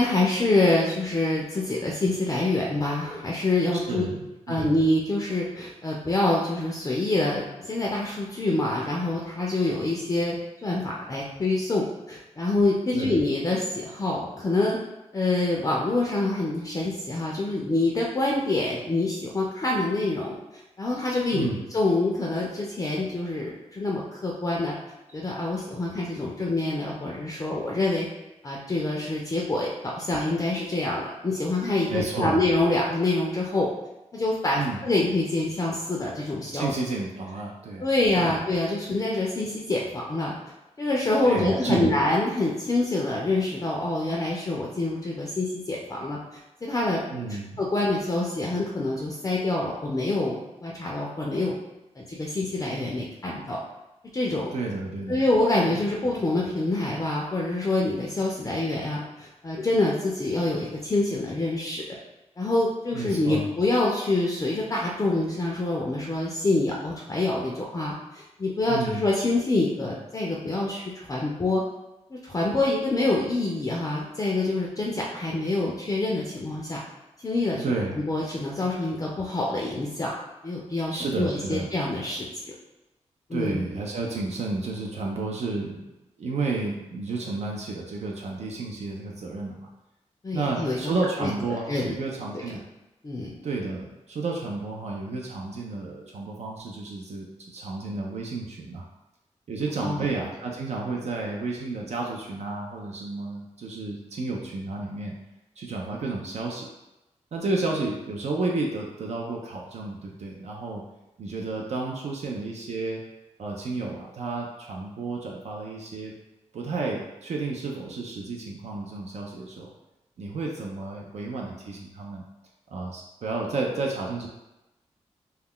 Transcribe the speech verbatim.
还是就是自己的信息来源吧，还是要注是，呃，嗯。你就是，呃，不要就是随意地现在大数据嘛，然后它就有一些算法来推送，然后根据对。你的喜好，可能，呃，网络上很神奇哈，就是你的观点，你喜欢看的内容，然后它就给你推嗯。送，你可能之前就是不是那么客观地觉得，啊，我喜欢看这种正面的，或者是说我认为，啊，这个是结果导向应该是这样的。你喜欢看一个这样没错。内容两个内容之后，它就反复嗯。给你推荐相似的这种消息。信息茧房啊，对，对呀，对。对呀，就存在着信息茧房了。这个时候哎，人很这个难很清醒地认识到，哦，原来是我进入这个信息茧房了，其他的嗯。客观的消息很可能就筛掉了，我没有观察到或没有，呃，这个信息来源没看到，是这种。对的对的。所以我感觉就是不同的平台吧，或者是说你的消息来源啊，呃，真的自己要有一个清醒的认识。然后就是你没错。不要去随着大众，像说我们说信谣传谣那种哈，你不要就是说嗯。轻信一个，再一个不要去传播，就传播一个没有意义哈，再一个就是真假还没有确认的情况下，轻易地去传对。播，只能造成一个不好的影响，没有必要去是的做一是的。些这样的事情。嗯。对，还是要谨慎，就是传播是因为你就承担起了这个传递信息的这个责任了嘛。对呀，有那说到一个法律责传播，有一任，个常对呀，见嗯。对的，说到传播哈，有一个常见的传播方式就是这常见的微信群啊。有些长辈哦。啊，他经常会在微信的家族群啊，或者什么就是亲友群啊里面去转发各种消息。那这个消息有时候未必得得到过考证，对不对？然后你觉得当出现了一些，呃，亲友啊，他传播转发了一些不太确定是否是实际情况的这种消息的时候，你会怎么委婉地提醒他们，呃，不要在在查证之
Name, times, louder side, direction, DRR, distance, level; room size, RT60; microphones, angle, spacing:
voice 1, 0.0-4.0 4.5-10.4 10.6-14.8 15.1-20.4 20.8-21.5 21.7-24.7 25.1-28.1 28.4-33.7 34.1-36.7 37.8-40.3 40.8-46.2 46.6-47.0 47.3-51.6 52.0-53.6 54.1-54.5 55.1-61.8 62.4-70.8 71.1-71.6 72.1-76.8 77.2-77.6 78.0-80.1 80.4-82.3 83.3-83.6 90.2-90.8 91.2-91.3 91.7-91.9 92.3-92.4 93.0-93.3 99.8-100.1, left 2 dB, 30° left, -3 dB, 0.4 m, -26 dB
voice 2, 3.9-4.7 12.9-13.2 21.3-21.7 31.9-32.4 34.5-34.8 36.5-37.9 38.1-38.4 41.2-42.0 47.1-47.7 54.5-55.2 55.7-55.8 62.9-63.5 68.7-69.1 77.6-78.0 80.9-81.7 83.3-85.8 86.2-89.7 90.3-92.6 93.4-98.8 99.5-105.1 105.6-106.7 107.3-110.8 111.2-113.0 113.4-116.1 116.5-119.7 120.2-122.2 122.7-124.3, right 3 dB, 70° right, -1 dB, 0.4 m, -31 dB
2.3 x 2.2 x 3.5 m, 0.97 s
wide cardioid pair, 90°, 12 cm